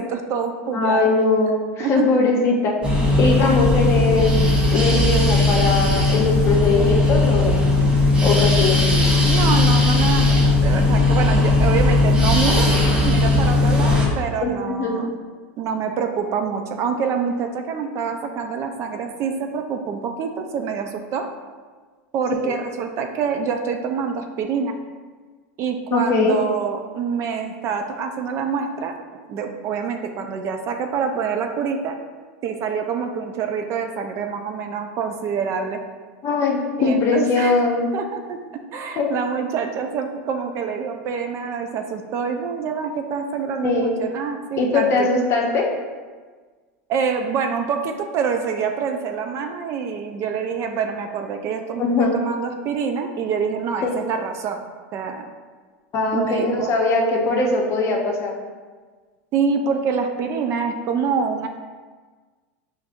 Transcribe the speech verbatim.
estos todos puñados. Ay, no, pobrecita. Y digamos, ¿le iría para esos procedimientos o, o qué? No, no, no, no, de verdad que bueno, yo, obviamente no me miro para otro lado, pero no, no me preocupa mucho. Aunque la muchacha que me estaba sacando la sangre sí se preocupó un poquito, se medio asustó, porque sí. Resulta que yo estoy tomando aspirina y cuando okay. me estaba haciendo la muestra, de, obviamente cuando ya saqué para poner la curita, sí salió como que un chorrito de sangre más o menos considerable. Ay, qué impresión. La muchacha se, como que le dio pena, se asustó y dijo, ya vas que estás sangrando sí. mucho, nada. Sí, ¿y tú te asustaste? Eh, bueno, un poquito, pero enseguida prensé la mano y yo le dije, bueno, me acordé que yo estoy uh-huh. tomando aspirina y yo dije, no, sí. esa es la razón. O sea, ah, okay. dijo, no sabía que por eso podía pasar. Sí, porque la aspirina es como una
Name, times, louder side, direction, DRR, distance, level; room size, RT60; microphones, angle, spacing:
voice 1, 0.0-1.1 1.8-2.2 3.4-3.6 9.3-12.7 13.0-15.1 15.6-21.3 22.1-24.8 25.6-29.0 29.3-31.9 32.4-35.8 36.8-37.6 37.9-38.4 38.7-45.1 46.9-54.6 54.9-55.2 56.1-56.9 59.3-61.5, right 6 dB, 40° right, 5 dB, 0.4 m, -26 dB
voice 2, 0.7-4.3 4.7-7.6 8.2-8.8 14.4-15.0 22.4-22.6 25.9-26.4 36.2-37.9 39.0-39.1 43.6-44.0 44.6-45.7 51.8-52.1 53.8-54.0 55.9-58.3, left 3 dB, 40° left, 0 dB, 0.7 m, -21 dB
sound 1, 2.8-14.1, left 2 dB, 15° right, 0.7 m, -17 dB
5.4 x 2.5 x 2.5 m, 1.4 s
supercardioid pair, 125°, 7 cm